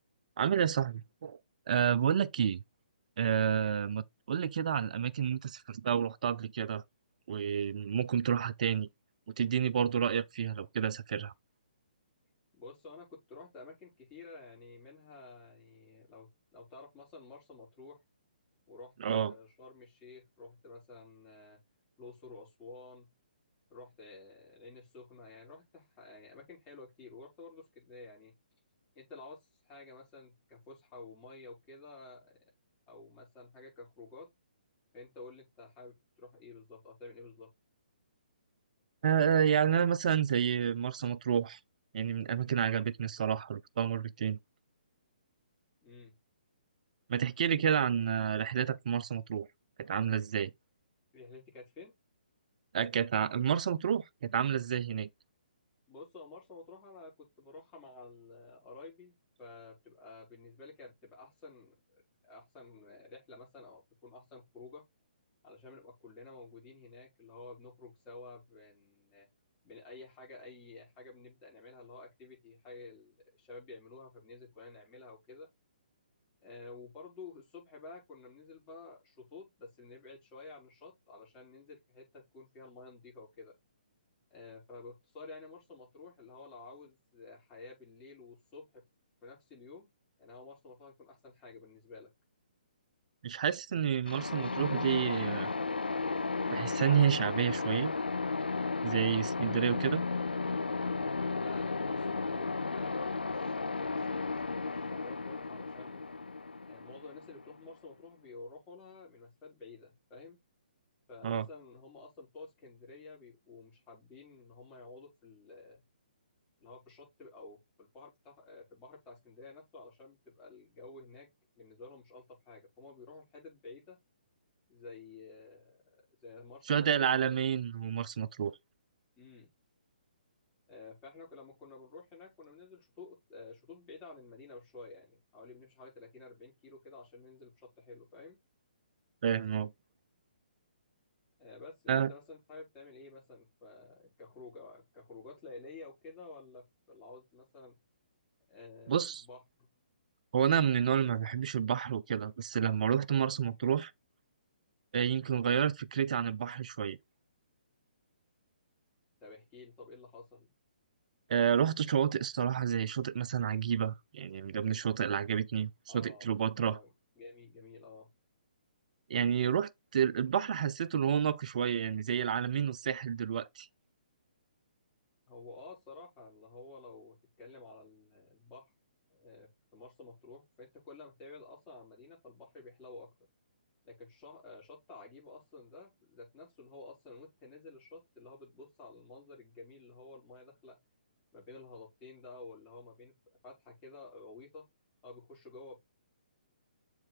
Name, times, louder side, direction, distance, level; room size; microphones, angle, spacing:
voice 1, 0.4-1.4 1.7-2.6 3.2-6.8 7.3-8.9 9.4-11.3 19.0-19.3 39.0-41.6 41.9-44.4 47.1-49.5 49.8-50.5 52.7-55.1 93.2-95.5 96.5-97.9 98.8-100.0 111.2-111.5 126.7-128.5 139.2-139.7 141.9-142.1 148.9-149.2 150.3-153.9 154.9-157.0 161.3-166.8 169.1-173.7, right 8 dB, 55° right, 0.5 m, -30 dB
voice 2, 12.5-18.0 18.7-21.6 22.0-23.1 23.7-28.3 28.9-32.4 32.9-34.3 34.9-37.5 45.8-46.1 51.1-51.9 55.9-61.7 62.2-64.8 65.4-69.3 69.6-75.5 76.4-83.5 84.3-88.8 89.2-89.9 90.2-92.1 101.4-106.1 106.6-110.4 111.1-115.8 116.6-121.3 121.6-124.0 124.7-125.8 126.2-127.3 129.2-129.5 130.7-138.4 141.4-147.7 148.5-149.7 159.2-160.5 165.9-166.9 167.2-168.1 175.3-178.7 179.1-183.1 183.8-190.8 191.3-193.1 193.4-194.6 195.0-195.8, left 3 dB, 20° left, 5.6 m, -51 dB
sound 1, 94.1-107.7, left 4 dB, 90° left, 0.4 m, -34 dB
7.4 x 4.6 x 3.6 m
figure-of-eight pair, 135°, 5 cm